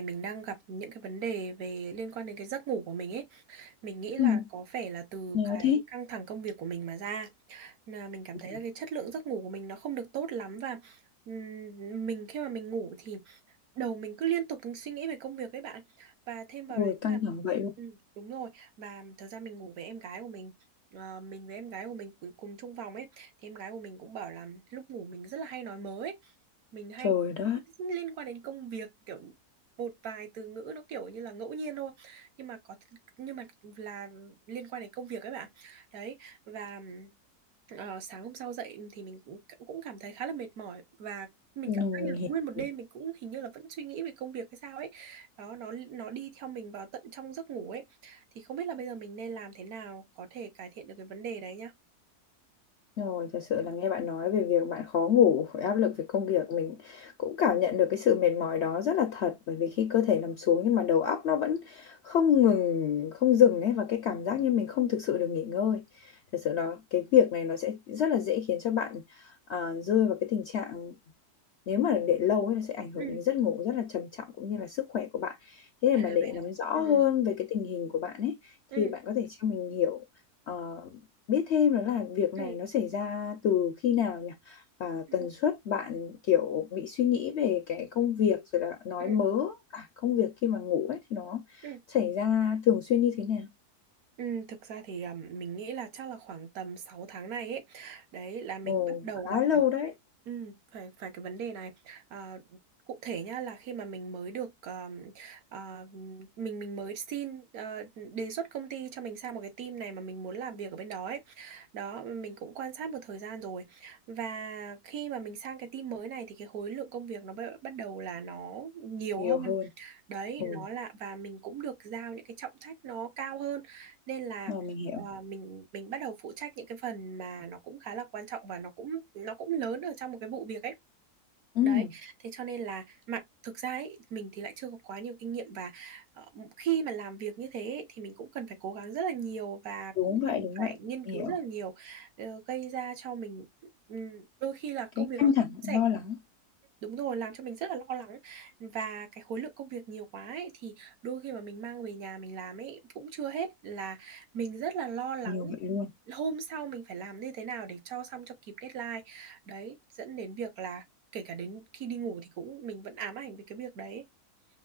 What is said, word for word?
Mình đang gặp những cái vấn đề về liên quan đến cái giấc ngủ của mình ấy. Mình nghĩ là Ừm. có vẻ là từ Nhiều cái thế. căng thẳng công việc của mình mà ra. Nà mình cảm thấy là cái chất lượng giấc ngủ của mình nó không được tốt lắm và, ừm, mình khi mà mình ngủ thì đầu mình cứ liên tục suy nghĩ về công việc ấy bạn. Và thêm vào đấy Ôi, là căng thẳng vậy luôn. ừm, đúng rồi, và thật ra mình ngủ với em gái của mình, ờ, mình với em gái của mình cùng cùng chung phòng ấy, thì em gái của mình cũng bảo là lúc ngủ mình rất là hay nói mớ ấy. Mình hay Trời đất! liên quan đến công việc, kiểu, một vài từ ngữ nó, kiểu như là, ngẫu nhiên thôi, nhưng mà có th nhưng mà là liên quan đến công việc ấy bạn. Đấy, và, ờ, sáng hôm sau dậy thì mình cũng c cũng cảm thấy khá là mệt mỏi và mình cảm giác như Rồi, là hiểu. nguyên một đêm mình cũng hình như là vẫn suy nghĩ về công việc hay sao ấy. Đó, nó nó đi theo mình vào tận trong giấc ngủ ấy. Thì không biết là bây giờ mình nên làm thế nào có thể cải thiện được cái vấn đề đấy nhá? Rồi, thật sự là nghe bạn nói về việc bạn khó ngủ, phải áp lực về công việc, mình cũng cảm nhận được cái sự mệt mỏi đó rất là thật. Bởi vì khi cơ thể nằm xuống nhưng mà đầu óc nó vẫn không ngừng, không dừng ấy, và cái cảm giác như mình không thực sự được nghỉ ngơi. Thật sự đó, cái việc này nó sẽ rất là dễ khiến cho bạn, ờ, rơi vào cái tình trạng nếu mà để lâu ấy, nó sẽ ảnh hưởng Ừm. đến giấc ngủ rất là trầm trọng cũng như là sức khỏe của bạn. Thế À, nên mà vậy để hả? nắm rõ Ừm. hơn về cái tình hình của bạn ấy, thì Ừm. bạn có thể cho mình hiểu, ờ, biết thêm đó là việc này Ừm. nó xảy ra từ khi nào nhỉ? Và tần suất bạn, kiểu, bị suy nghĩ về cái công việc rồi là nói Ừm. mớ cả công việc khi mà ngủ ấy, thì nó Ừm. xảy ra thường xuyên như thế nào? Ừm, thực ra thì, ờm, mình nghĩ là chắc là khoảng tầm sáu tháng nay ấy, đấy, là mình bắt Ồ, đầu gặp khá phải lâu đấy. ừm, phải phải cái vấn đề này. Ờ, cụ thể nhá, là khi mà mình mới được, ờm, ờ, mình mình mới xin, ờ, đề xuất công ty cho mình sang một cái team này mà mình muốn làm việc ở bên đó ấy. Đó, mình cũng quan sát một thời gian rồi. Và khi mà mình sang cái team mới này thì cái khối lượng công việc nó b bắt đầu là nó nhiều Nhiều hơn. hơn. Đấy, nó Ừm. là và mình cũng được giao những cái trọng trách nó cao hơn, nên là, Rồi, mình hiểu. ờ, mình mình bắt đầu phụ trách những cái phần mà nó cũng khá là quan trọng và nó cũng nó cũng lớn ở trong một cái vụ việc ấy. Đấy, Ừm. thế cho nên là mà thực ra ấy, mình thì lại chưa có quá nhiều kinh nghiệm và, ờ, khi mà làm việc như thế ấy, thì mình cũng cần phải cố gắng rất là nhiều và cũng Đúng vậy, đúng vậy, phải nghiên cứu rất hiểu. là nhiều, ờ, gây ra cho mình ừm, đôi khi là công Cái việc nó căng suôn thẳng, sẻ. lo lắng. Đúng rồi, làm cho mình rất là lo lắng. Và cái khối lượng công việc nhiều quá ấy, thì đôi khi mà mình mang về nhà mình làm ấy, cũng chưa hết là mình rất là lo lắng Nhiều vậy luôn. hôm sau mình phải làm như thế nào để cho xong cho kịp deadline. Đấy, dẫn đến việc là kể cả đến khi đi ngủ thì cũng mình vẫn ám ảnh về cái việc đấy.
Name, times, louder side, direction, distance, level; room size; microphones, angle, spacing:
voice 1, 0.0-11.0 11.3-13.4 13.8-17.2 17.8-20.5 20.9-26.3 26.7-27.1 27.8-29.3 29.8-32.8 33.2-37.1 37.7-41.3 41.6-51.7 73.0-73.2 75.9-76.5 76.8-77.0 78.7-78.9 82.4-82.6 89.0-89.2 91.6-91.8 94.2-99.4 100.3-102.4 102.9-124.5 125.0-130.7 131.6-143.5 143.9-145.3 145.7-145.8 146.8-155.8 156.1-160.8 161.1-164.0, right 7 dB, 70° right, 1.3 m, -38 dB
voice 2, 5.3-5.8 16.8-17.7 27.0-27.6 41.7-42.3 53.0-71.0 71.7-80.0 80.5-81.0 81.3-93.5 98.6-99.9 119.2-119.7 120.4-120.6 124.5-125.1 131.5-131.9 140.0-140.7 141.1-141.3 145.0-146.2 155.3-155.9, left 8 dB, 70° left, 0.6 m, -28 dB
5.2 x 3.0 x 2.3 m
omnidirectional pair, 1.7 m